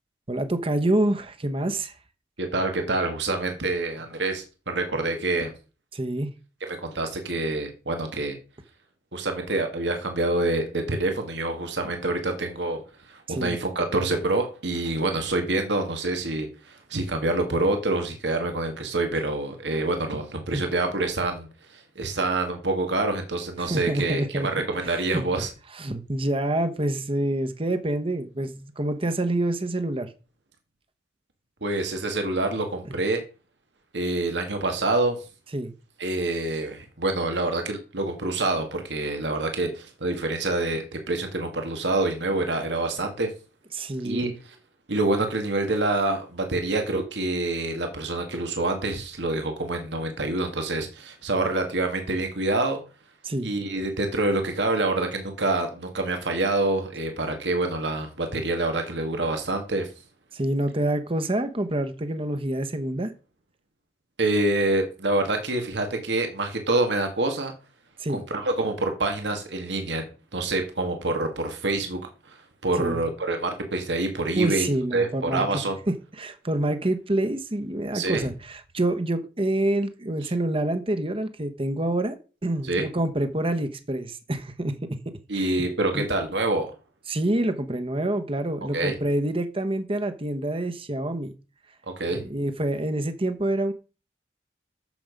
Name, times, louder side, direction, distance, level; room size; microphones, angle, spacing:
voice 1, 0.3-1.9 5.9-6.3 13.3-13.6 20.5-20.6 23.7-24.5 24.8-25.2 25.7-30.1 32.9-33.0 35.5-35.7 43.7-44.3 53.2-53.5 60.3-63.1 68.0-68.2 72.8-73.0 74.4-75.4 75.9-82.2 82.4-85.6 85.9-86.1 87.1-91.3 92.1-93.7, right 1 dB, 30° right, 1.1 m, -27 dB
voice 2, 2.4-5.5 6.6-8.4 9.1-12.8 13.1-25.5 31.6-33.2 33.9-35.2 36.0-43.3 44.0-44.3 44.9-52.8 53.4-59.9 64.2-67.5 68.1-72.0 72.3-72.4 72.6-75.8 77.9-78.3 82.6-82.9 85.3-86.7 88.7-89.0 92.0-92.2, right 2 dB, 85° right, 2.0 m, -26 dB
9.3 x 7.0 x 5.3 m
head